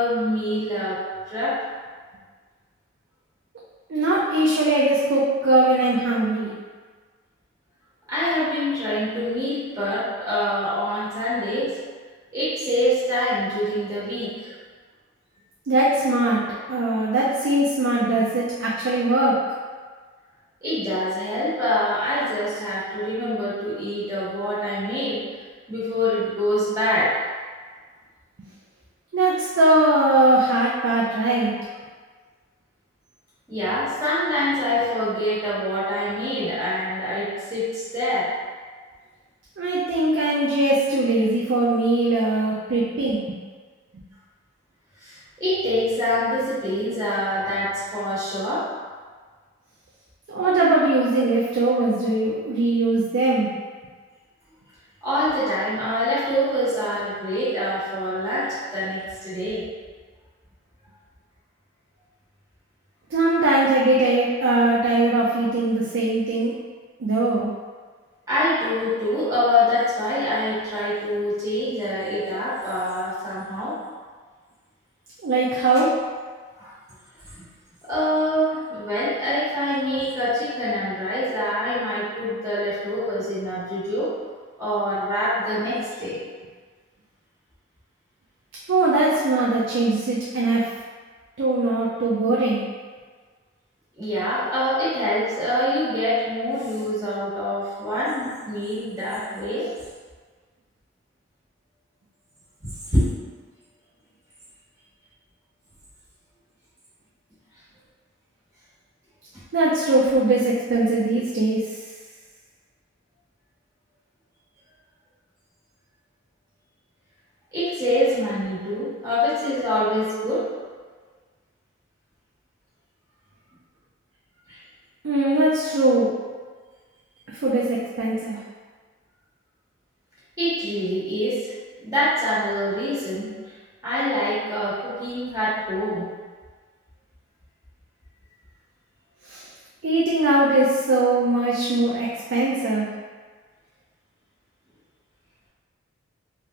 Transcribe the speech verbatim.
A meal prep. Not usually, I just cook uh, when I'm hungry. I have been trying to meal prep uh, on Sundays. It saves time during the week. That's smart. Uh, that seems smart. Does it actually work? It does help. Uh, I just have to remember to eat uh, what I made before it goes bad. That's the hard part, right? Yeah, sometimes I forget uh, what I made and it sits there. I think I'm just too lazy for meal uh, prepping. It takes some disciplines, uh, that's for sure. What about using leftovers? Do you reuse them? All the time, uh, leftovers are great uh, for lunch the next day. Sometimes I get uh, tired of eating the same thing, though. I do too, uh, that's why I try to change uh, it up uh, somehow. Like how? Uh, well, if I make a chicken and rice, uh, I might put the leftovers in a juju or wrap the next day. Oh, that's not that changes it enough to not too boring. Yeah, uh, it helps. Uh, you get more use out of one meal that way. That's true. Food is expensive these days. It saves money too, uh, which is always good. Hmm, that's true. Food is expensive. It really is. That's another reason I like uh, cooking at home. Eating out is so much more expensive.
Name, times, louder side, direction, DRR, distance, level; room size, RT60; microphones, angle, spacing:
voice 1, 0.0-1.6 8.1-11.8 12.3-14.5 20.6-25.2 25.7-27.1 33.5-38.3 45.0-48.7 55.0-59.6 65.1-65.2 68.3-73.8 76.6-76.7 77.3-77.4 77.8-84.1 84.6-86.2 93.9-99.7 102.6-103.1 117.5-120.4 124.5-124.6 130.4-131.5 131.8-133.5 133.8-136.1, left 1 dB, 20° right, -12 dB, 1.0 m, -25 dB
voice 2, 3.9-6.5 15.7-16.4 16.7-19.4 29.1-31.5 39.6-43.4 50.3-53.5 63.1-66.5 67.0-67.5 75.2-75.9 88.7-90.7 91.4-92.6 109.5-111.8 125.0-126.1 127.3-128.4 139.3-139.5 139.8-142.9, right 2 dB, 60° right, -5 dB, 0.4 m, -20 dB
3.2 x 2.8 x 2.4 m, 1.5 s
head